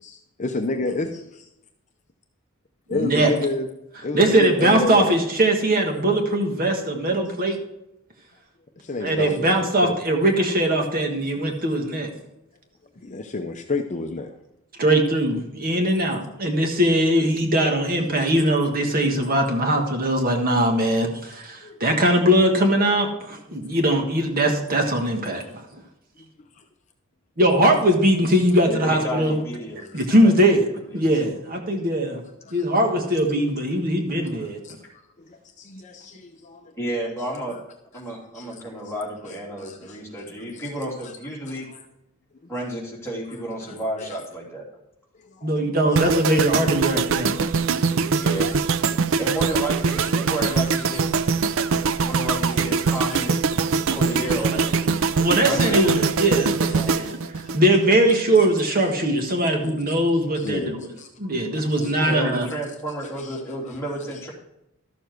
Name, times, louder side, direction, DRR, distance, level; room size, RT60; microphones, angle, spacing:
voice 1, 0.0-1.1 2.9-3.7 4.0-5.1 8.8-9.9 13.0-14.3 15.8-15.9 21.6-21.8 29.8-30.1 32.5-32.6 34.2-34.7 35.3-36.7 37.9-38.7 39.6-40.0 40.4-40.7 41.4-41.6 44.0-44.1 45.4-45.8 47.9-48.6 49.9-50.0 50.5-50.6 51.7-52.4 52.9-53.2 53.6-55.2 56.9-57.6 60.4-61.1 61.7-62.3 62.9-63.4, left 3 dB, 35° left, 4 dB, 0.7 m, -32 dB
voice 2, 2.9-3.3 4.1-7.6 9.0-12.1 14.8-25.4 27.4-29.4 29.9-32.2 32.5-34.6 45.4-47.3 54.4-54.6 55.2-57.1 57.5-60.8 61.2-62.5, right 1 dB, 45° right, 3 dB, 1.5 m, -21 dB
voice 3, 28.6-30.3 30.7-31.0 36.7-37.6 37.9-41.7 42.5-44.6 48.2-48.5 49.2-51.0 52.0-53.3 53.9-54.8 55.4-56.9 62.1-64.3, right 1 dB, 15° left, -5 dB, 2.9 m, -31 dB
sound 1, 46.0-58.1 58.4-58.7, right 5 dB, 65° right, 0.5 m, -23 dB
12.5 x 7.1 x 4.5 m, 0.84 s
head